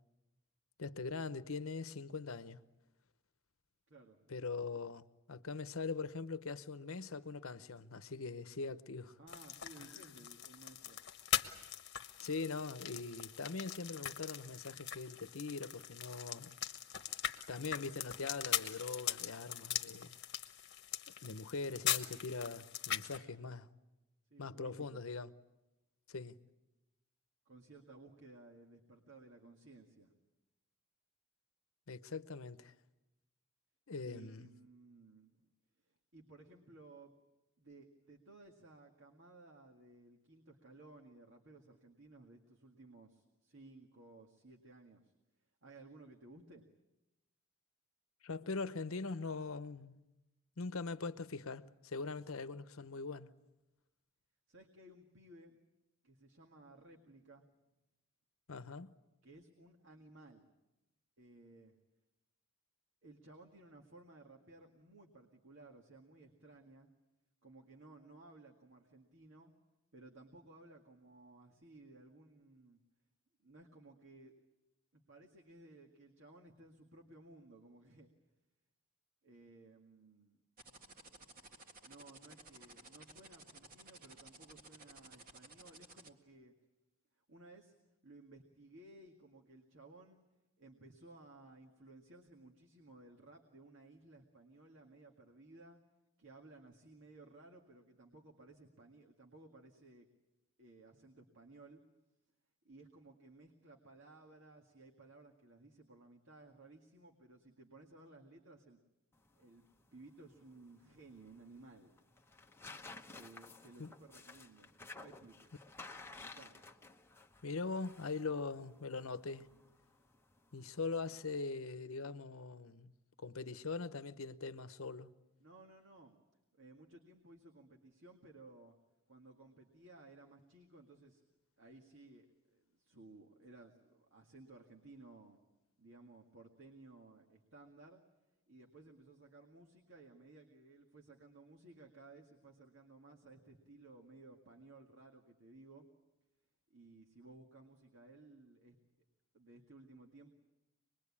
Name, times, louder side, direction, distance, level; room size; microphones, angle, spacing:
voice 1, 0.8-2.6 4.3-9.1 12.2-16.6 17.5-20.2 21.2-23.7 24.4-25.3 26.1-26.3 31.9-32.7 33.9-34.5 48.2-50.0 50.6-53.3 58.5-58.9 113.8-113.9 117.4-119.5 120.5-122.9 123.2-125.1, left 4 dB, 75° left, 0.9 m, -42 dB
voice 2, 3.9-4.4 9.2-11.0 24.3-25.1 27.5-30.2 34.0-35.5 35.8-37.2 37.6-45.1 45.6-46.6 54.5-55.6 56.0-57.5 59.2-60.5 61.2-61.8 63.0-66.9 67.4-69.5 69.9-72.8 73.4-74.4 74.9-78.1 79.2-80.4 81.8-86.5 87.3-87.8 88.0-90.2 90.6-95.8 96.2-100.1 100.6-101.8 102.6-108.8 109.4-111.9 113.2-115.4 116.2-116.5 125.4-126.2 126.6-128.8 129.1-135.4 135.8-138.0 138.5-145.9 146.7-148.8 149.3-150.3, right 2 dB, 60° right, 2.0 m, -58 dB
sound 1, 9.3-23.2, left 10 dB, 55° left, 1.2 m, -41 dB
sound 2, 80.6-86.1, right 2 dB, 40° right, 1.9 m, -55 dB
sound 3, 109.1-121.4, left 3 dB, 10° left, 1.1 m, -55 dB
25.5 x 21.5 x 8.6 m
head